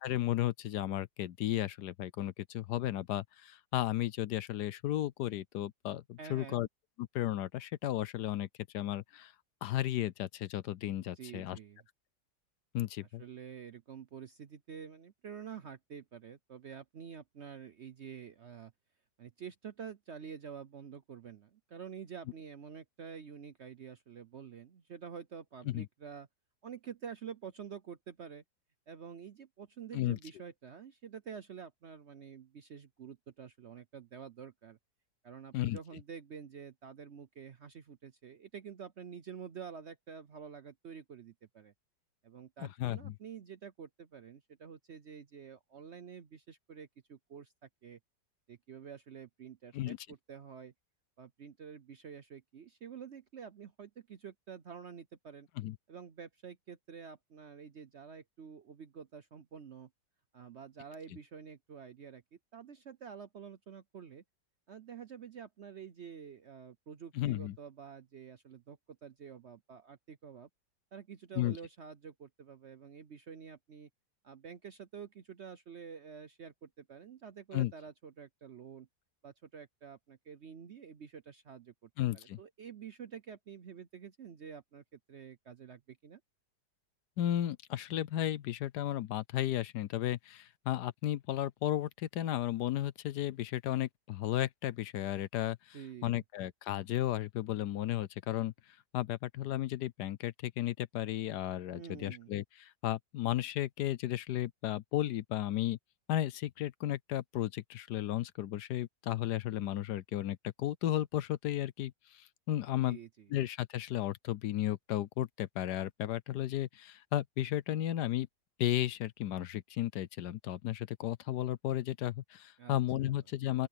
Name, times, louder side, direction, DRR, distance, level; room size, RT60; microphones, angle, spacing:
voice 1, 0.0-6.7 7.0-8.5 8.7-9.3 9.6-11.6 12.7-13.2 25.7-25.9 29.9-30.2 35.5-35.8 42.6-43.1 49.7-50.0 55.6-55.8 67.1-67.5 71.4-71.6 77.5-77.7 82.0-82.4 87.2-95.8 96.0-98.5 98.9-105.8 106.1-113.0 113.3-118.3 118.6-123.7, left 13 dB, 70° left, 1.2 m, -34 dB
voice 2, 6.2-6.6 11.2-11.8 13.2-18.7 19.2-26.3 26.6-28.4 28.9-34.8 35.2-41.7 42.2-47.5 47.8-48.0 48.5-50.7 51.2-55.5 55.9-59.9 60.3-62.2 62.5-64.2 64.7-70.5 70.9-73.9 74.2-78.9 79.2-86.2 95.7-96.2 101.7-102.3 112.8-113.3 122.6-123.2, right 7 dB, 55° right, 0.8 m, -48 dB
open air
omnidirectional pair, 1.9 m